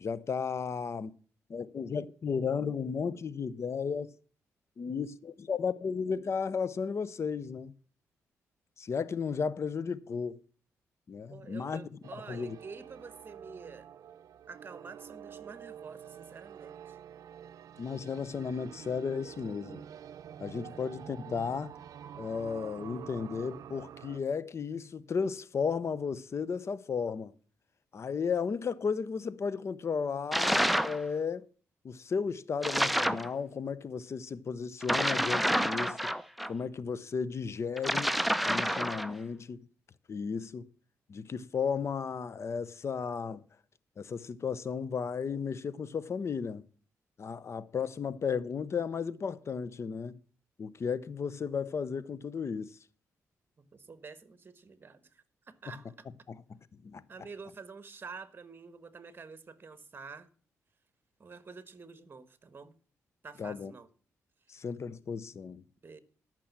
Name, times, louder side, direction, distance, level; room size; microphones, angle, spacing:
voice 1, 0.0-1.1 1.5-4.1 4.8-7.7 8.8-10.4 11.1-12.0 12.3-12.6 17.8-19.8 20.4-21.7 22.2-27.3 27.9-31.5 31.8-36.0 36.5-38.2 38.5-39.6 40.1-40.7 41.1-43.4 44.0-46.7 47.2-50.2 50.6-52.8 56.3-57.0 63.4-63.7 64.5-65.6, left 6 dB, 50° left, 0.7 m, -34 dB
voice 2, 11.3-13.9 14.5-17.0 20.7-20.8 53.6-56.1 57.1-60.3 61.2-62.7 63.2-63.9 65.8-66.0, right 4 dB, 35° right, 1.3 m, -48 dB
sound 1, 12.0-24.2, right 9 dB, 70° right, 0.5 m, -48 dB
sound 2, 30.3-31.0 32.6-33.3 34.8-36.5 37.8-39.1, equal, ahead, 0.6 m, -28 dB
12.5 x 6.1 x 5.9 m
cardioid pair, 70°, 6 cm